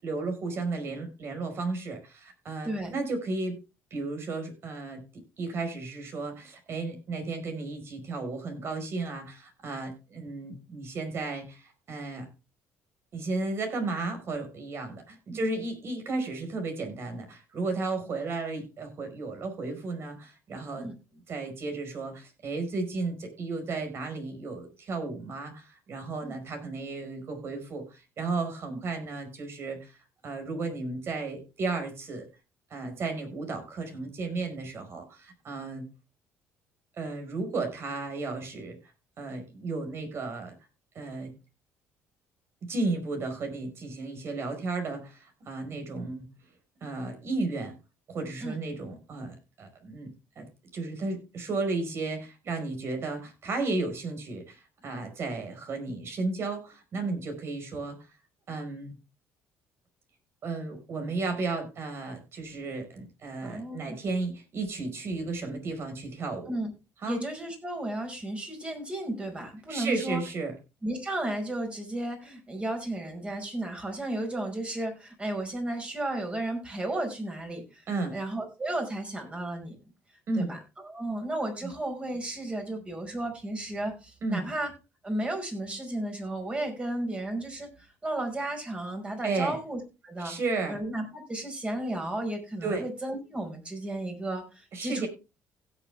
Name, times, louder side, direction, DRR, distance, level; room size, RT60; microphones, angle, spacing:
voice 1, 0.0-3.5 3.9-5.0 5.4-12.3 13.1-20.9 21.3-30.0 30.2-32.3 32.7-35.9 37.0-38.8 39.2-40.5 40.9-41.3 42.6-46.3 46.8-47.7 48.1-50.5 50.7-58.1 58.5-59.0 60.4-66.5 67.0-67.2 69.7-70.5 77.9-78.2 80.3-80.6 81.6-81.7 84.2-84.4 89.2-89.6 90.2-90.8 92.6-92.8 94.7-95.1, right 3 dB, 50° right, 5 dB, 5.0 m, -34 dB
voice 2, 63.4-64.0 66.5-66.7 67.1-70.2 70.8-77.8 78.1-79.8 80.4-80.6 80.8-84.7 85.0-90.3 90.7-95.1, right 1 dB, 20° right, 3 dB, 5.2 m, -33 dB
16.5 x 7.3 x 3.4 m, 0.28 s
cardioid pair, 100°, 6 cm